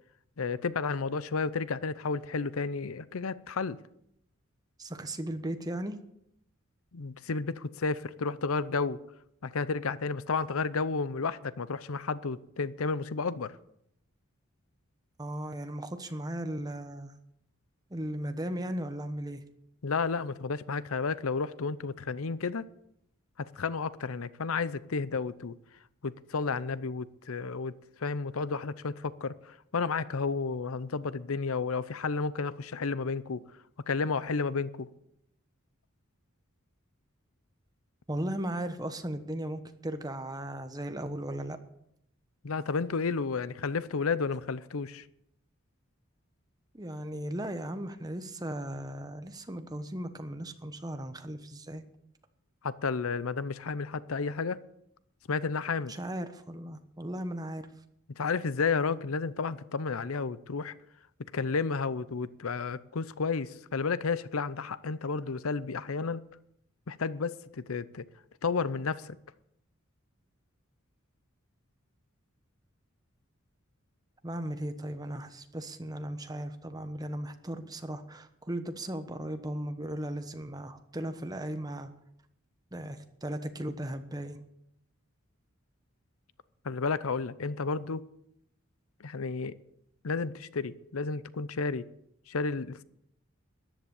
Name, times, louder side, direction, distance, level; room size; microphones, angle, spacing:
voice 1, 0.4-3.8 6.9-9.0 9.4-13.5 19.8-22.7 23.6-25.5 26.0-27.7 28.0-33.4 33.9-34.9 42.4-45.0 52.6-54.6 55.3-55.9 58.2-60.7 61.3-66.2 66.9-68.1 68.4-69.2 86.6-88.0 89.0-89.5 90.0-91.8 92.3-92.8, left 4 dB, 80° left, 0.7 m, -32 dB
voice 2, 4.8-6.0 15.2-17.1 17.9-19.4 38.1-41.6 46.7-51.8 55.9-57.7 74.2-81.9 82.7-84.4, right 1 dB, 20° right, 1.2 m, -37 dB
14.0 x 11.0 x 7.1 m
head